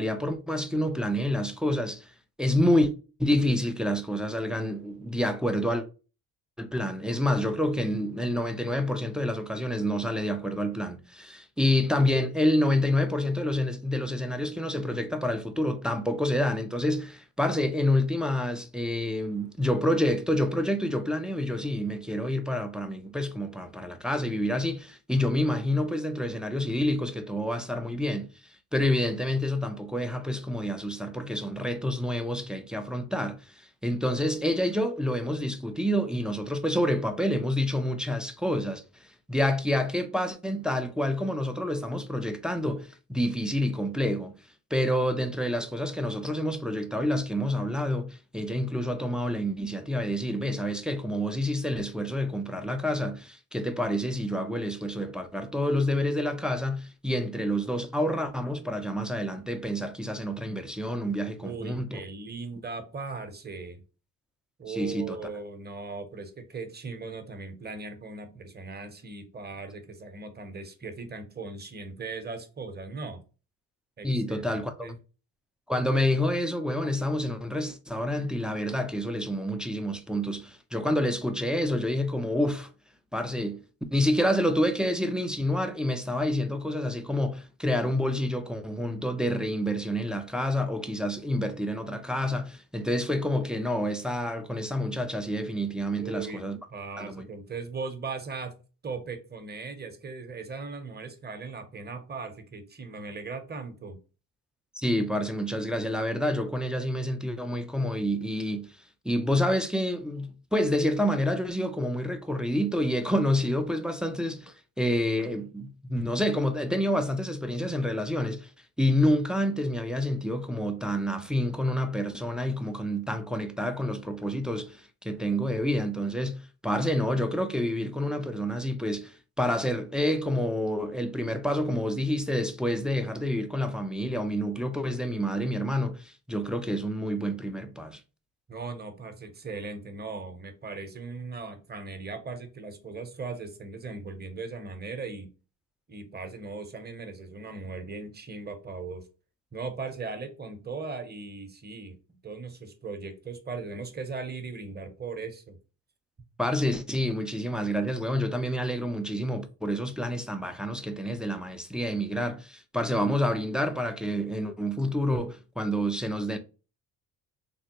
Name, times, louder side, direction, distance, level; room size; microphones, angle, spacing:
voice 1, 0.0-2.1 2.4-2.9 3.2-5.9 6.6-28.3 28.7-33.4 33.8-38.8 39.3-44.3 44.7-62.0 64.7-65.2 74.0-75.0 75.7-82.7 83.1-83.6 83.9-96.6 97.0-97.3 104.8-108.8 109.0-118.5 118.8-138.0 156.4-166.4, left 1 dB, ahead, 0.3 m, -28 dB
voice 2, 61.4-63.8 64.6-73.2 74.0-74.9 96.0-98.6 98.8-104.0 138.5-145.3 145.9-149.1 149.5-152.0 152.2-155.6, right 4 dB, 25° right, 0.7 m, -38 dB
3.4 x 2.0 x 2.8 m
supercardioid pair, 65°, 43 cm